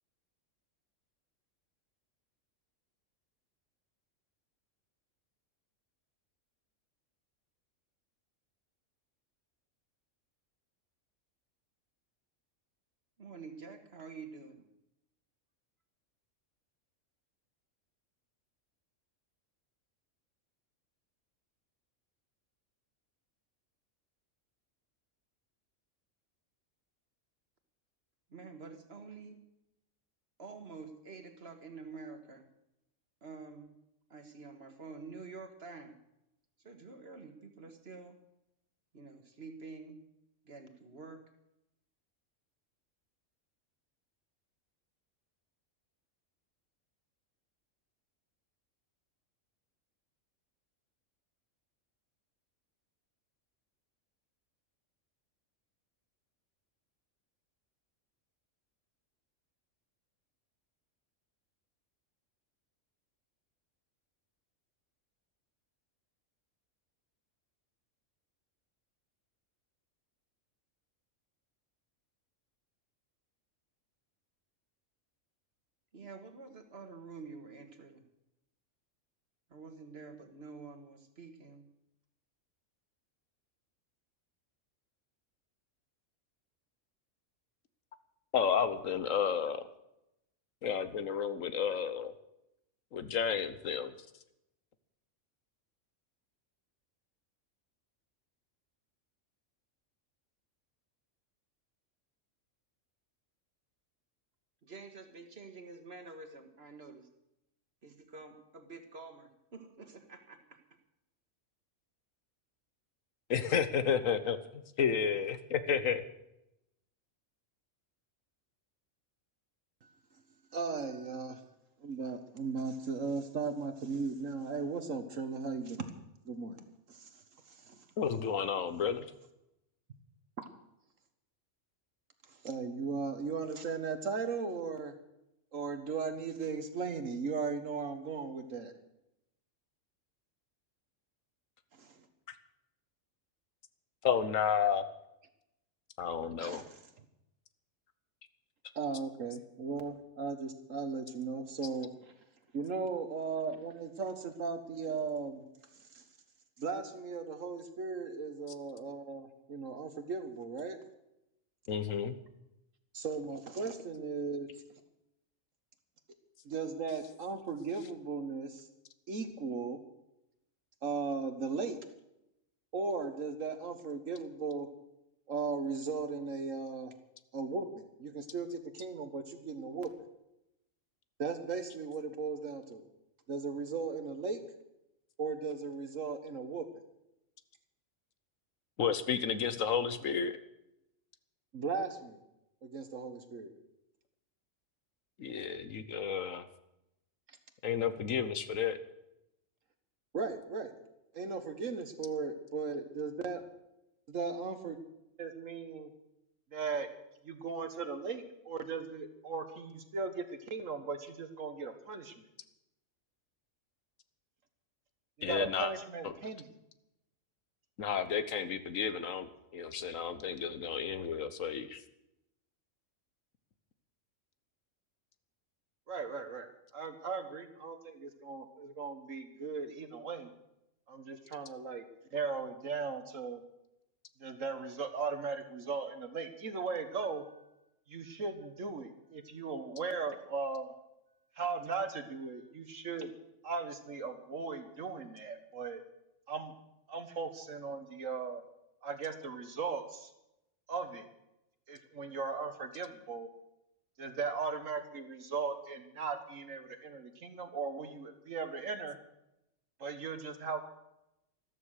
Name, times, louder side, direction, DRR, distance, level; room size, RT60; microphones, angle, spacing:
voice 1, 13.2-14.6 28.3-29.4 30.4-32.5 33.2-33.7 34.1-36.0 36.6-38.2 38.9-40.0 40.4-41.2 75.9-78.0 79.5-81.7 104.6-107.1 107.8-110.6, right 4 dB, 50° right, 6 dB, 1.9 m, -48 dB
voice 2, 88.3-89.6 90.6-92.1 92.9-93.9 113.3-116.0 128.0-129.1 144.0-144.8 146.0-146.6 161.7-162.2 188.8-190.4 195.2-196.5 197.6-198.8 215.2-215.7 217.8-221.8, left 7 dB, 85° left, 12 dB, 1.4 m, -32 dB
voice 3, 120.5-121.4 121.8-125.9 126.3-126.6 126.9-127.8 130.4-130.5 132.3-134.9 135.5-138.7 141.7-142.1 146.4-147.0 148.8-152.1 152.5-155.4 155.8-156.0 156.6-160.8 162.9-164.5 166.5-168.7 169.1-169.8 170.8-171.8 172.7-174.7 175.3-176.9 177.3-179.9 181.2-182.9 183.3-184.4 185.2-186.6 191.5-192.2 192.6-193.5 200.1-200.7 201.1-203.4 204.1-204.8 205.2-205.9 206.5-206.9 207.2-210.3 210.5-212.3 215.2-216.5 225.9-230.3 230.9-231.9 232.1-233.4 234.2-237.5 237.9-240.7 241.4-243.1 243.4-245.8 246.3-246.5 246.9-248.4 248.8-250.1 250.7-251.1 251.7-253.3 254.0-259.0 259.8-260.6, right 5 dB, 75° right, 8 dB, 1.8 m, -37 dB
13.5 x 13.0 x 6.5 m, 0.85 s
omnidirectional pair, 1.4 m